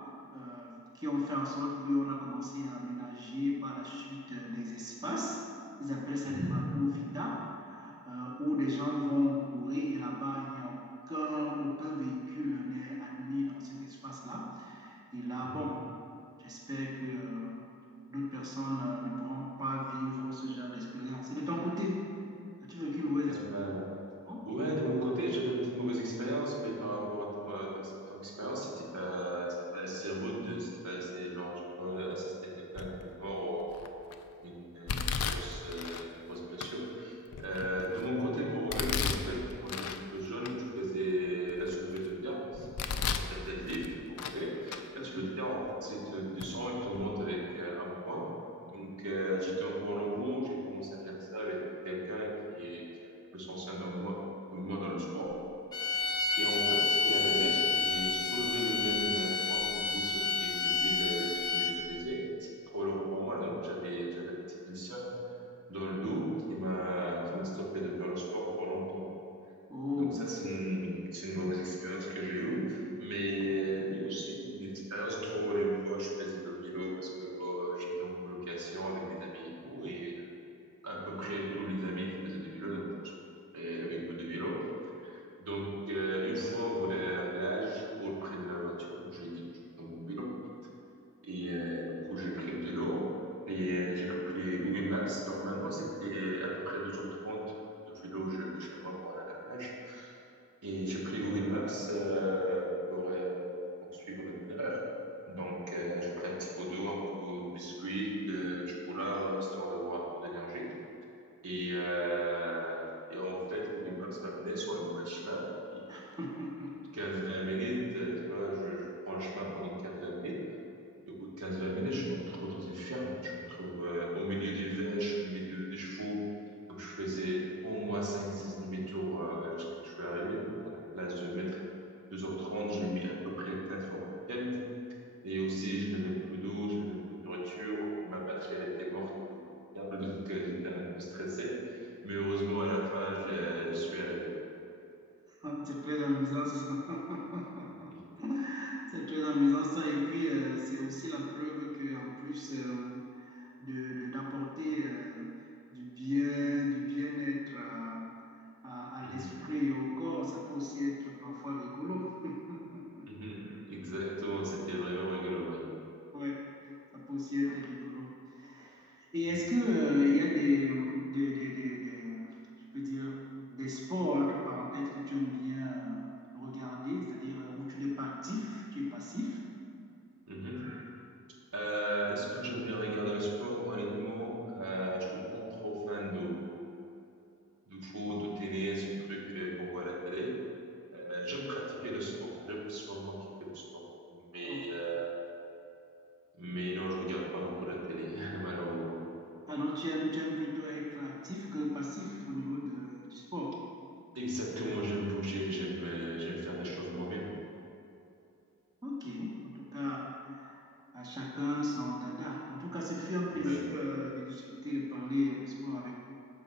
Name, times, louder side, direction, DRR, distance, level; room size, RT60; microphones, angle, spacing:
voice 1, 0.3-5.4 5.8-15.8 16.4-17.6 18.1-22.0 22.6-23.4 24.3-24.5 45.0-45.3 69.7-70.2 115.9-116.8 145.4-147.9 148.2-155.3 155.7-158.1 158.6-163.6 166.1-172.4 172.7-173.2 173.5-179.4 180.5-180.9 181.7-182.0 194.4-194.6 199.5-203.6 208.8-210.6 210.9-215.9, left 1 dB, 20° right, -4 dB, 0.8 m, -35 dB
voice 2, 6.2-6.6 15.4-15.7 23.3-24.0 24.4-32.9 33.1-33.7 34.4-42.7 43.1-48.3 48.7-51.6 51.8-54.2 54.5-55.4 56.3-64.4 64.7-65.2 65.7-69.0 69.9-80.3 80.8-83.1 83.5-84.7 85.0-89.4 89.8-90.3 91.2-93.1 93.5-97.5 97.9-100.1 100.6-103.5 103.9-104.8 105.3-110.7 111.4-115.4 115.7-115.8 116.9-120.3 121.1-126.2 126.7-131.6 132.1-134.0 134.3-134.6 135.2-139.4 139.7-144.3 159.0-159.4 163.1-165.7 169.3-169.4 180.3-180.7 181.5-186.5 187.7-190.4 190.9-193.1 193.4-193.8 194.1-195.3 196.4-199.0 204.1-207.3 213.4-213.6, right 1 dB, 90° right, -3 dB, 1.3 m, -36 dB
Domestic sounds home sounds, 32.8-33.1 33.7-34.1 34.9-36.0 36.6-36.7 37.3-38.1 38.7-40.0 40.4-40.5 41.1-42.1 42.5-43.3 43.7-44.4 44.7-44.8 45.6-45.7 46.4-46.5 46.9-47.0, left 6 dB, 80° left, 0.4 m, -35 dB
sound 1, 55.7-61.9, left 4 dB, 20° left, 0.7 m, -30 dB
6.9 x 4.0 x 5.3 m, 2.6 s
head